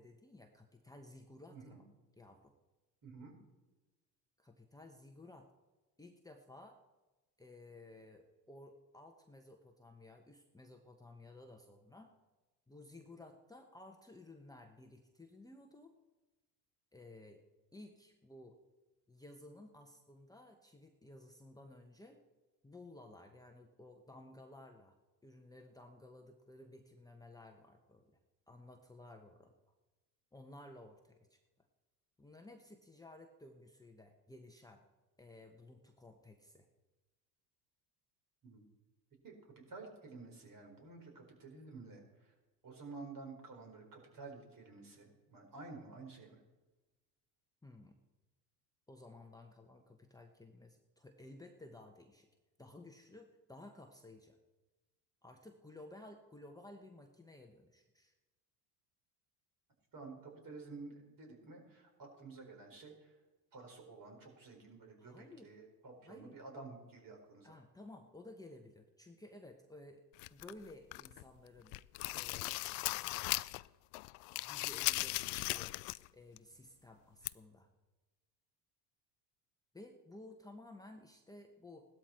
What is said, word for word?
dedin ya, kapital Hı zigurat hı. ya yavrum. Hı hı. Kapital zigurat. İlk defa e, o alt Mezopotamya, üst Mezopotamya'da da sonra bu ziguratta artı ürünler biriktiriliyordu. E, ilk bu yazının aslında çivit yazısından önce bullalar, yani o damgalarla ürünleri damgaladıkları betimlemeler var böyle. Anlatılar var orada. Onlarla ortaya çıktı. Bunların hepsi ticaret döngüsüyle gelişen e, buluntu konteksi. Hı. Peki kapital kelimesi, yani bugünkü kapitalizmle o zamandan kalan böyle kapital kelimesi yani aynı mı, aynı şey mi? Hmm. O zamandan kalan kapital kelimesi ta- elbette daha değişik, daha güçlü, daha kapsayıcı. Artık global global bir makineye dönüşmüş. Şu an kapitalizm dedik mi aklımıza gelen şey parası olan, çok zengin, böyle Hayır, göbekli, papyonlu hayır. bir adam geliyor aklımıza. Ha, tamam, o da gelebilir. Çünkü evet, e, böyle insanların e, gücü elinde tuttuğu e, bir sistem aslında. Ve bu tamamen işte bu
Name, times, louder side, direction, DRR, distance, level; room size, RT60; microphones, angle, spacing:
voice 1, 0.0-1.8 2.2-2.5 4.4-5.5 6.0-6.8 7.4-12.1 12.7-15.9 16.9-17.4 17.7-18.6 19.1-22.2 22.6-25.0 25.2-28.2 28.5-29.5 30.3-31.4 32.2-34.9 35.2-36.7 47.6-48.0 48.9-52.3 52.6-54.4 55.2-58.1 65.0-65.5 66.0-66.4 67.4-70.0 70.3-71.7 72.1-72.9 74.4-75.7 76.1-77.7 79.7-81.9, left 2 dB, 10° left, 3 dB, 1.2 m, -55 dB
voice 2, 1.5-1.8 3.0-3.3 38.4-38.6 39.2-42.3 42.6-46.4 59.9-63.1 63.5-67.6, right 3 dB, 40° right, 2 dB, 4.5 m, -51 dB
sound 1, 70.2-71.2 71.6-73.7 73.9-76.1 76.4-76.5 77.2-77.3, left 24 dB, 70° left, 0.5 m, -38 dB
16.0 x 12.5 x 4.4 m, 1.1 s
hypercardioid pair, 80°, 48 cm